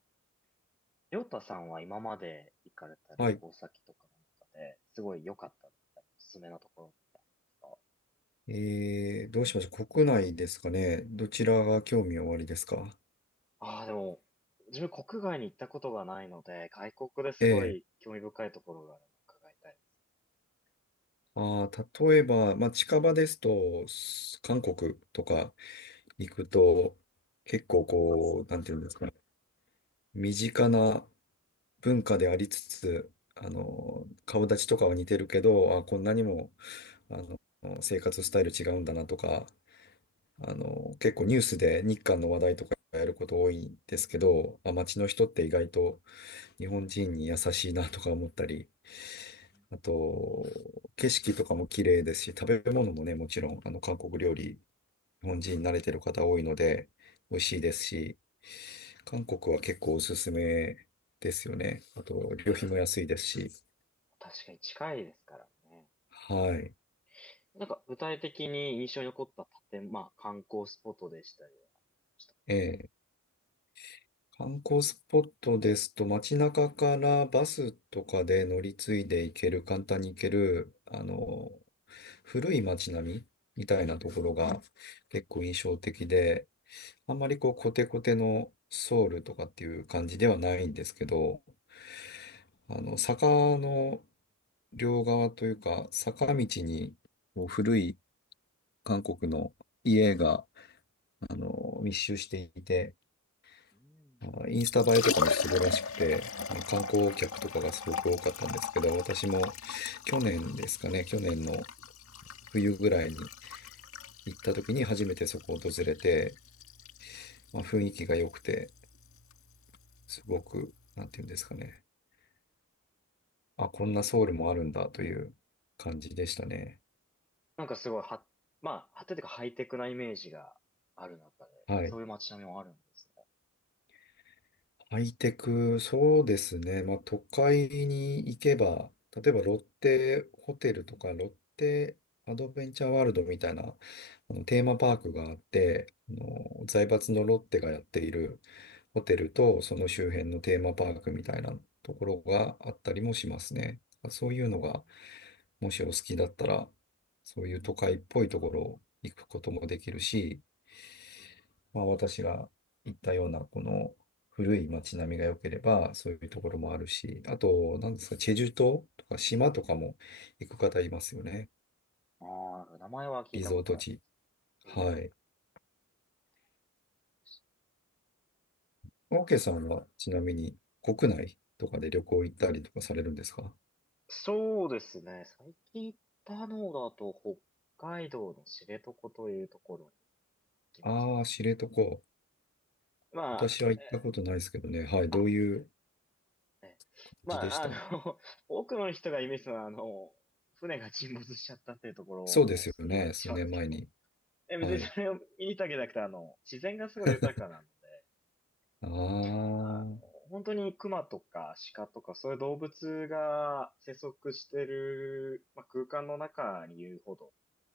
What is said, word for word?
りょうたさんは今まで行かれた旅はい。行先とかの中で、すごい良かったみたいな、おすすめのところってありますか？えー、どうしましょう。国内ですかね。どちらが興味おありですか？ああー、でも、自分国外に行ったことがないので、外国ですごええい興味深いところがあるのを伺いたいです。あー、例えば、まあ、近場ですと、す韓国とか行くと、結構こう、なんていうんですかね。身近な文化でありつつ、あの、顔立ちとかは似てるけど、あ、こんなにも、あの、生活スタイル違うんだなとか、あの、結構ニュースで日韓の話題とかやること多いんですけど、あ、街の人って意外と日本人に優しいなとか思ったり、あと、景色とかも綺麗ですし、食べ物もね、もちろん、あの、韓国料理、日本人慣れてる方多いので、美味しいですし、韓国は結構おすすめですよね。あと、旅費も安いですし、確かに近いですからね。はい。なんか具体的に印象に残った建、まあ観光スポットでしたりはありました。ええ観光スポットですと、街中からバスとかで乗り継いで行ける、簡単に行ける、あの、古い街並みみたいなところが結構印象的で、あんまりこうコテコテのソウルとかっていう感じではないんですけど、あの、坂の両側というか、坂道にこう古い韓国の家が、あの、密集していて、うん。あインスタ映えとかもするらしくて、あの観光客とかがすごく多かったんですけど、私も去年ですかね、去年の冬ぐらいに行った時に初めてそこを訪れて、まあ、雰囲気が良くて、すごく、なんていうんですかね。あ、こんなソウルもあるんだという感じでしたね。なんかすごいは、まあ、はててかハイテクなイメージがある中で、はい。そういう街並みもあるんですね。ハイテク、そうですね。まあ、都会に行けば、例えばロッテホテルとか、ロッテアドベンチャーワールドみたいなあのテーマパークがあって、あの財閥のロッテがやっているホテルと、その周辺のテーマパークみたいなところがあったりもしますね。そういうのが、もしお好きだったら、そういう都会っぽいところ行くこともできるし、まあ私が言ったようなこの古い街並みが良ければそういうところもあるし、あと、何ですか、チェジュ島とか島とかも行く方いますよね。ああ、名前は聞いリたことある。ゾート地。はい。オーケーさんはちなみに国内とかで旅行行ったりとかされるんですか？そうですね。最近行ったのだと、北海道の知床というところに行きました。ああー、知床。まあ、私は行ったことないですけどね。はい。どあ、ういうえ、感まあ、あじでした？の、多くの人がイメージするのは、あの、船が沈没しちゃったっていうところそうですよね。数になってしまうんですけど、年前に。え、別はい。にそれを見に行ったわけじゃなくて、あの、自然がすごい豊かなので、ああ、あの、本当に熊とか鹿とかそういう動物が生息してる、まあ、空間の中にいるほど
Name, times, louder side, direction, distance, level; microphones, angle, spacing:
voice 1, 1.1-2.5 2.8-3.5 4.5-5.5 6.2-6.9 7.6-7.8 13.6-14.2 14.7-17.8 18.1-19.0 19.4-19.7 62.4-62.7 64.2-65.8 67.1-69.5 69.7-71.6 72.2-72.3 84.1-84.2 103.8-104.1 127.6-128.2 128.6-130.5 131.0-131.6 131.9-133.0 172.2-173.8 174.6-174.8 177.3-177.4 184.1-185.9 186.3-187.4 187.8-189.9 190.7-190.8 193.1-193.5 193.8-194.0 195.1-195.2 196.6-200.1 200.6-202.6 202.9-203.4 204.5-207.6 207.8-208.0 209.2-209.3 209.6-217.3, left 1 dB, 5° left, 0.8 m, -40 dB
voice 2, 8.5-12.9 17.4-17.7 21.4-26.9 27.5-29.1 30.1-31.1 31.8-33.1 33.4-37.4 37.6-39.5 40.4-49.5 49.7-50.7 51.0-54.6 55.2-56.9 57.3-58.1 58.4-60.8 61.2-63.5 66.1-66.7 72.5-72.8 73.8-74.0 74.4-81.6 81.9-83.2 83.6-86.4 86.7-91.4 91.7-92.4 92.7-94.0 94.7-96.9 97.4-97.9 98.9-99.5 99.8-100.7 101.3-102.9 104.2-111.7 112.5-113.7 114.3-116.4 117.0-118.7 120.1-121.8 123.6-125.3 125.8-126.7 131.7-132.0 134.9-138.9 139.2-141.3 141.6-141.9 142.3-155.3 155.6-156.7 157.4-160.4 160.7-161.3 161.7-162.5 162.9-163.9 164.4-168.9 169.1-171.5 173.3-174.0 174.7-175.1 179.1-180.5 180.8-181.3 181.6-183.5 190.8-192.0 193.4-195.6 197.4-197.8 202.3-203.9 204.6-204.8 207.1-207.3 208.8-210.0, left 3 dB, 45° left, 1.4 m, -30 dB
Liquid, 104.4-121.8, left 5 dB, 70° left, 1.9 m, -38 dB
head